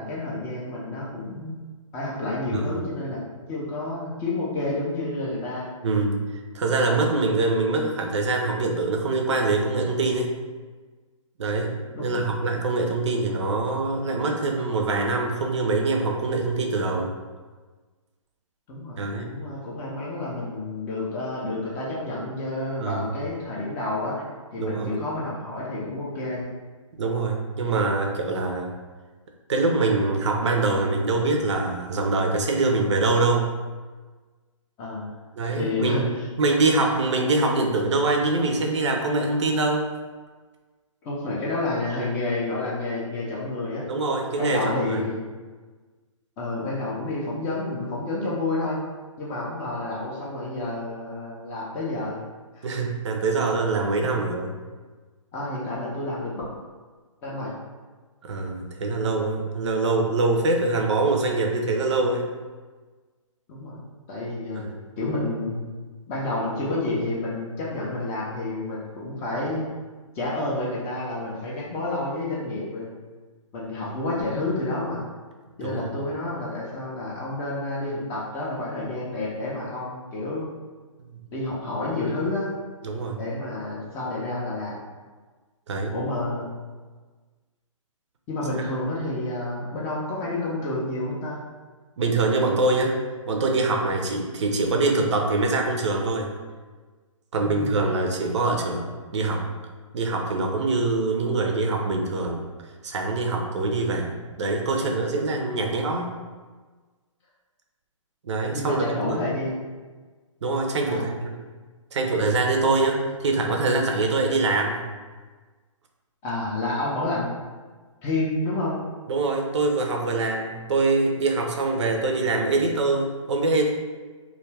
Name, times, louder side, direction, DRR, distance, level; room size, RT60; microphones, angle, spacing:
voice 1, 0.0-1.6 1.9-3.2 3.5-5.7 11.9-12.3 18.7-24.2 24.5-26.4 34.8-35.1 35.5-36.2 41.0-43.8 44.4-45.2 46.4-48.8 49.2-52.2 52.6-52.7 55.3-56.5 57.2-57.5 63.5-63.8 64.1-65.7 66.1-69.6 70.1-72.9 73.5-75.0 75.6-80.4 81.3-82.5 83.2-84.8 85.9-86.5 88.3-91.4 97.4-97.7 108.5-109.7 110.8-111.1 116.2-117.3 118.0-118.7, left 2 dB, 15° left, -6 dB, 0.3 m, -29 dB
voice 2, 5.8-6.2 6.5-10.3 11.4-11.7 12.0-17.1 19.0-19.3 22.8-23.1 24.6-24.9 27.0-28.7 29.5-33.5 35.3-36.1 36.4-39.9 43.9-45.1 52.6-54.5 58.2-62.3 64.5-64.8 75.6-75.9 81.1-81.2 82.8-83.2 85.7-86.0 92.0-96.3 97.3-99.5 99.9-102.5 102.8-106.1 108.2-109.2 110.4-111.4 111.9-114.8 119.1-123.7, right 3 dB, 60° right, 2 dB, 0.5 m, -24 dB
2.2 x 2.1 x 3.2 m, 1.4 s
figure-of-eight pair, 135°, 17 cm